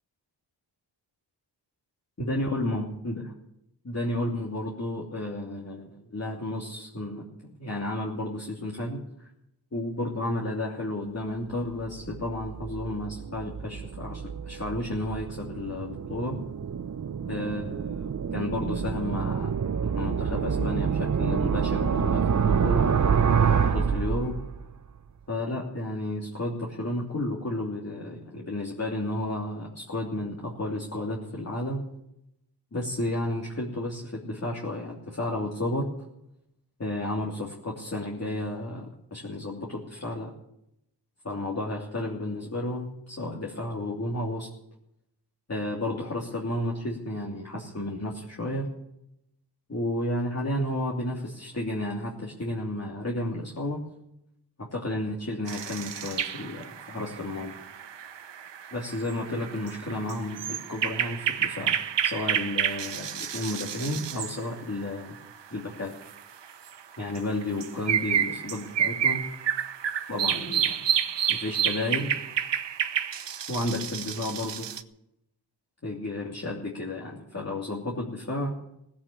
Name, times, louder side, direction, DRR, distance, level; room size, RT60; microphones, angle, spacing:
voice 1, 2.2-3.3 3.8-9.3 9.7-16.4 17.3-19.5 19.8-22.8 23.6-24.3 25.3-31.8 32.7-35.9 36.8-40.3 41.2-44.5 45.5-48.7 49.7-53.8 54.7-57.5 58.7-61.8 62.0-65.2 65.5-65.9 67.0-69.2 70.1-70.8 71.3-72.1 73.5-74.7 75.8-78.5, left 1 dB, 35° left, -4 dB, 3.0 m, -32 dB
sound 1, 11.8-24.7, right 7 dB, 40° right, 0.7 m, -27 dB
sound 2, 55.5-65.2 65.6-65.7 66.0-74.8, right 9 dB, 75° right, 1.0 m, -30 dB
18.0 x 8.6 x 8.8 m, 0.80 s
wide cardioid pair, 85°, 43 cm